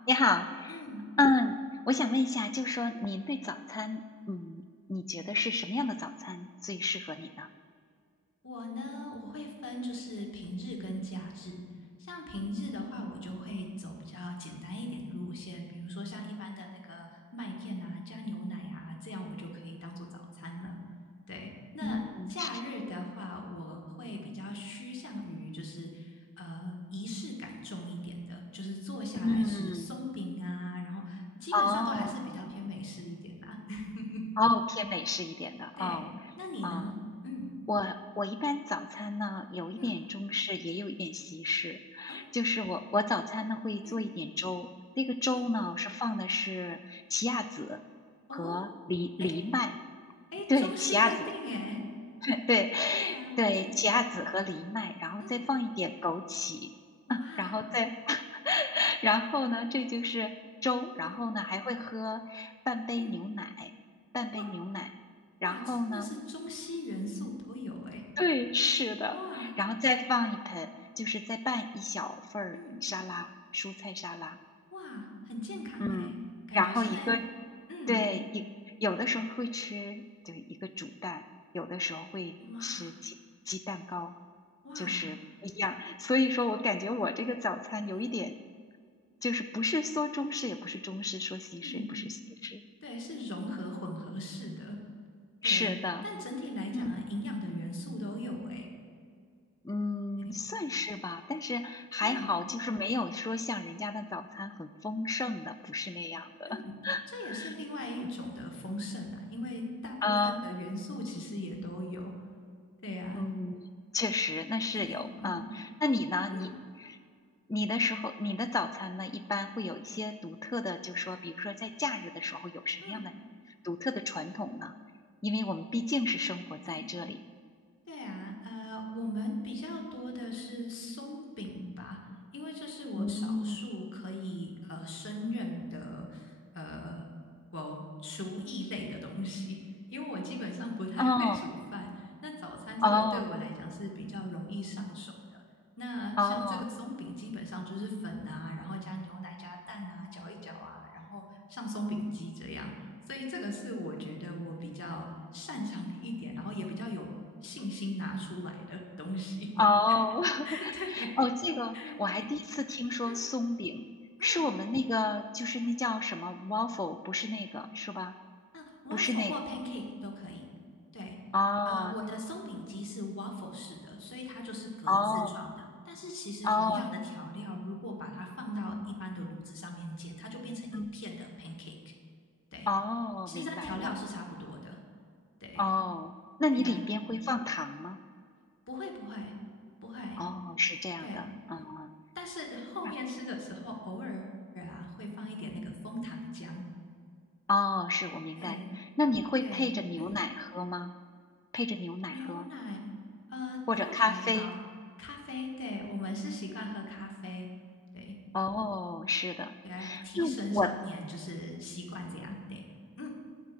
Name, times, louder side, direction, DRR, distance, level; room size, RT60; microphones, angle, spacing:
voice 1, 0.1-0.8 1.2-1.5 1.9-4.6 4.9-7.5 21.8-22.5 29.2-29.9 31.5-32.1 34.4-36.1 36.6-36.9 37.7-44.7 45.0-47.8 48.3-49.7 50.5-51.1 52.2-56.7 57.1-60.4 60.6-63.7 64.1-64.9 65.4-66.1 68.2-74.4 75.8-76.1 76.5-77.2 77.9-78.4 78.8-81.2 81.5-82.3 82.6-83.1 83.5-84.1 84.8-88.4 89.2-92.0 92.4-92.6 95.4-96.1 96.7-96.9 99.6-107.5 110.0-110.4 113.1-113.6 113.9-115.4 115.8-116.5 116.8-117.0 117.5-123.1 123.6-124.7 125.2-127.2 133.0-133.6 141.0-141.4 142.8-143.2 146.2-146.6 159.6-163.8 164.2-168.1 168.9-169.3 171.3-171.9 174.9-175.3 176.4-176.8 180.7-180.9 182.7-183.9 185.6-186.1 186.4-188.0 190.2-191.9 192.8-192.9 197.5-200.9 201.5-202.5 203.7-204.5 208.3-210.7, left 3 dB, 15° left, 10 dB, 0.3 m, -31 dB
voice 2, 0.7-1.1 8.4-11.6 12.0-20.8 21.3-22.0 22.3-34.3 35.8-36.0 36.4-37.0 37.2-37.5 39.8-40.0 42.1-42.2 43.8-44.0 45.3-45.5 48.3-48.6 49.2-49.4 50.3-51.8 52.9-53.9 55.2-55.4 57.1-57.5 61.0-61.1 63.0-63.1 64.3-64.5 65.4-68.1 69.1-69.5 72.5-72.8 74.7-76.1 76.5-77.1 77.7-78.1 82.4-82.9 84.6-85.0 87.9-88.1 91.6-91.9 92.8-94.8 95.4-95.7 96.0-98.7 102.0-102.3 106.4-106.7 107.1-112.1 112.8-113.3 114.8-115.4 116.3-116.5 122.8-123.0 126.7-126.9 127.9-132.0 132.3-139.6 139.9-145.4 145.8-157.1 157.4-159.6 159.9-160.0 160.4-161.1 161.7-161.9 163.0-163.3 164.2-164.4 168.5-170.5 170.9-171.2 171.6-181.9 182.5-182.7 183.3-184.8 185.4-185.7 186.5-186.8 188.7-189.3 189.8-190.2 191.0-191.2 192.1-196.6 198.4-198.7 199.4-200.2 202.1-202.9 203.3-204.5 205.0-207.5 207.9-208.2 209.6-212.6 213.0-213.1, left 1 dB, 55° left, 1 dB, 1.6 m, -39 dB
11.5 x 4.6 x 7.4 m, 2.2 s
head